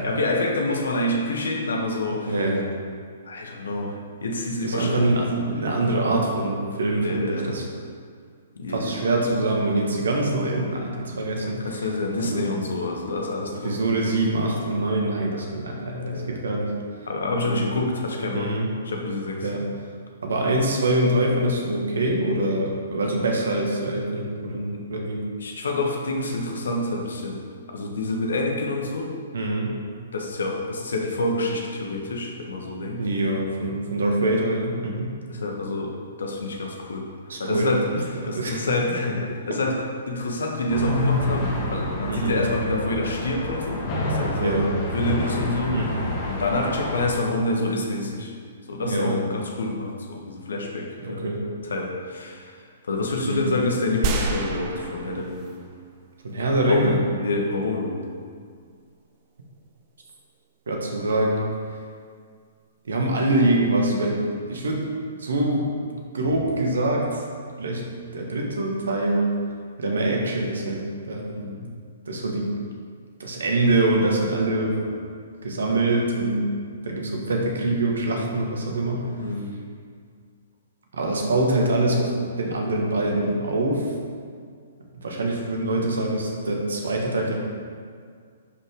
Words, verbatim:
Ja, wie Effekte muss man eigentlich in die Küche hinten, aber so, Ja. I don't know. Jetzt ist Ist immer schon schon 'ne 'ne andere Art von Film, finde ich. Das fast schwer zu sagen, wo geht's die ganz neu nach den zwei Western. Das ist ja Disney und so, also das ist alles drin. Episode sieben, acht und neun, nein, das das geht gar nicht. Aber habe ich schon nicht geguckt, hatte ich keine Ahnung. Mhm. Ich habe diese sechs. Ja. Aber eins, zwei und drei findest du okay oder also besser als äh, oder wie? Ich, ich fand auch Dings interessant ein bisschen. Also diese mit Anakin und so. Mhm. Das ist ja, das ist ja die Vorgeschichte theoretisch, wenn man so denkt. Die von, von Darth Vader. Mhm. Deshalb, also, das finde ich ganz cool. Das ist halt, das ist halt, das ist halt interessant, wie die das auch gemacht haben. Also, sieht ja erstmal, wie Darth Vader stirbt und so. Das ist halt ja Wille und so. Danach checkt man erst mal, warum der so ist, mäßig. So, das ja. ist auch ganz cool gemacht, so diese Flashback-Teil. Okay. Also, was würdest du denn sagen, ist der Lieblingsfolge von Herr der Ringe? Von Herr der Ringe? Ja, warum? Ja, zu sagen, die haben alle irgendwas. Ich würde so grob gesagt, vielleicht der dritte Teil, der mehr Action ist. Das ist so die, das Ende und das sind alle gesammelt. Und da gibt es so fette Kriege und Schlachten und was auch immer. Aber das baut halt alles auf den anderen beiden auf. Wahrscheinlich würden Leute sagen, dass der zweite Teil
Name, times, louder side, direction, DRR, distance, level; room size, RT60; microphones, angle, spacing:
voice 1, 0.0-2.4 3.2-5.1 7.0-7.6 8.6-9.0 11.4-13.7 16.0-16.4 17.1-18.5 18.8-19.5 24.6-24.8 25.4-27.4 27.7-29.1 30.1-33.0 34.7-34.9 35.3-37.1 37.4-45.8 46.2-48.3 48.7-51.3 51.6-55.5 56.7-58.0 71.3-71.7 74.5-75.0 79.2-79.5, left 2 dB, 65° left, 1 dB, 1.4 m, -28 dB
voice 2, 2.3-2.7 4.6-7.6 8.7-11.8 12.2-12.5 13.6-16.7 17.4-17.7 18.3-18.7 19.4-19.7 20.2-25.2 29.3-29.8 33.0-35.1 37.3-37.7 38.2-38.8 42.1-42.4 44.4-44.7 45.7-46.0 48.8-49.2 51.0-51.4 53.2-53.6 56.2-57.0 60.7-61.5 62.9-64.8 65.2-65.7 66.1-67.2 67.6-67.8 68.1-69.3 69.8-71.3 72.1-72.5 73.2-74.8 75.4-76.5 76.8-79.1 80.9-83.9 85.0-87.4, right 2 dB, 65° right, 0 dB, 1.7 m, -24 dB
sound 1, 40.7-47.1, left 1 dB, 40° left, 1.9 m, -28 dB
sound 2, 54.0-55.8 56.3-56.4, right 4 dB, 35° right, 0.9 m, -28 dB
11.0 x 5.6 x 3.8 m, 2.1 s
figure-of-eight pair, 120°, 0 cm